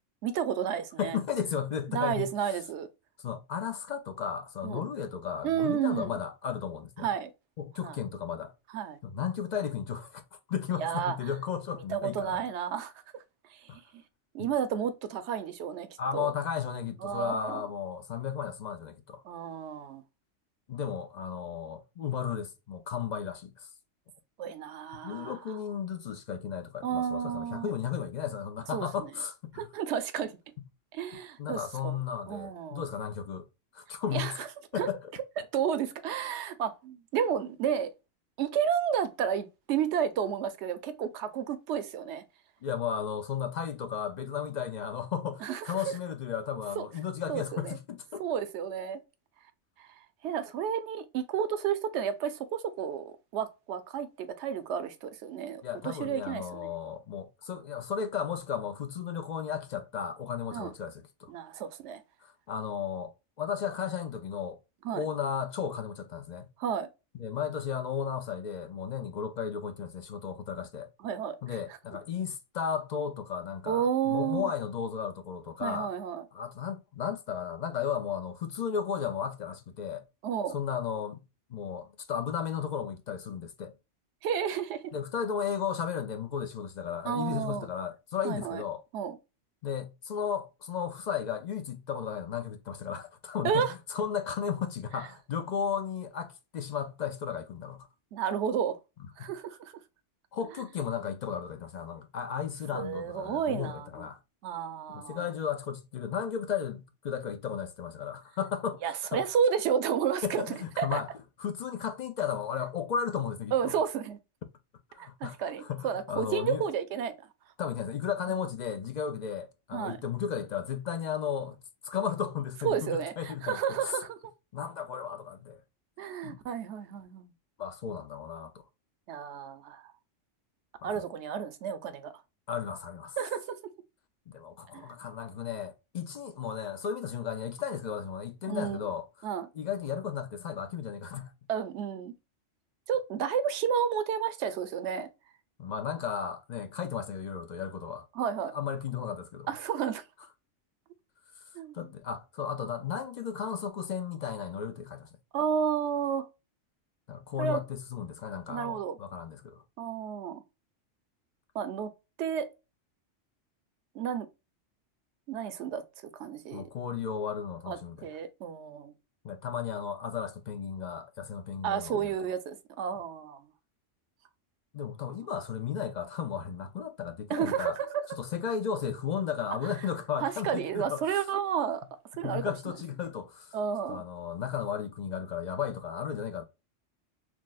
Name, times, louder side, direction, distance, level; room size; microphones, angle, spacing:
voice 1, 0.2-1.2 1.9-2.9 4.6-4.9 5.4-6.1 7.0-7.3 7.8-8.0 8.7-9.0 10.8-11.2 11.9-13.2 13.5-14.0 14.3-15.9 16.1-16.3 17.0-17.6 19.2-20.0 24.4-25.4 26.8-27.7 28.7-29.1 29.6-30.4 30.9-32.0 32.3-32.8 34.1-34.5 34.8-34.9 35.4-37.9 38.4-42.2 45.4-45.6 46.8-46.9 47.3-47.8 48.2-49.0 49.8-49.9 50.2-53.0 53.3-56.7 60.5-60.7 61.3-62.0 64.8-65.1 66.6-66.9 71.0-71.6 73.7-74.5 75.6-76.2 80.2-80.5 84.2-84.9 87.1-87.7 88.2-88.6 88.9-89.2 93.4-93.7 98.1-98.8 99.2-99.7 102.7-103.9 104.4-105.3 108.8-111.0 113.5-114.2 115.0-117.3 119.7-120.0 122.6-124.2 126.0-127.3 129.1-129.8 130.8-132.1 133.2-133.6 134.7-134.9 138.5-138.8 139.2-139.5 141.5-142.1 142.9-145.1 148.1-148.5 149.5-150.0 151.5-151.8 155.3-156.3 157.4-157.6 158.5-159.0 159.8-160.4 161.5-161.9 162.2-162.5 163.9-164.3 165.3-165.8 166.1-166.6 167.7-168.9 171.6-173.5 177.3-178.1 180.2-181.8 182.1-182.5 183.5-184.0, right 8 dB, 70° right, 0.9 m, -31 dB
voice 2, 1.0-2.3 3.2-7.1 7.6-8.5 9.0-10.2 10.5-12.4 13.7-13.8 14.4-14.5 16.0-19.2 20.7-23.7 25.0-29.7 31.4-33.5 33.7-34.4 34.7-35.0 42.6-48.3 55.6-61.3 62.2-64.6 64.9-66.5 67.1-70.9 71.4-75.9 76.3-80.0 80.5-81.2 81.5-83.7 84.9-88.8 89.6-97.9 99.2-99.3 100.3-104.2 104.9-109.2 110.2-111.1 111.4-113.7 114.9-116.6 117.6-121.6 121.8-124.0 124.5-125.6 126.2-126.4 127.6-128.5 130.8-130.9 132.5-133.2 134.3-139.3 139.5-141.3 145.6-148.1 148.4-149.5 151.7-155.1 157.1-159.6 166.5-168.1 169.2-172.1 174.7-177.8 178.2-181.1 182.2-183.6 183.9-186.4, left 8 dB, 65° left, 0.4 m, -34 dB
5.9 x 2.1 x 2.3 m
omnidirectional pair, 1.3 m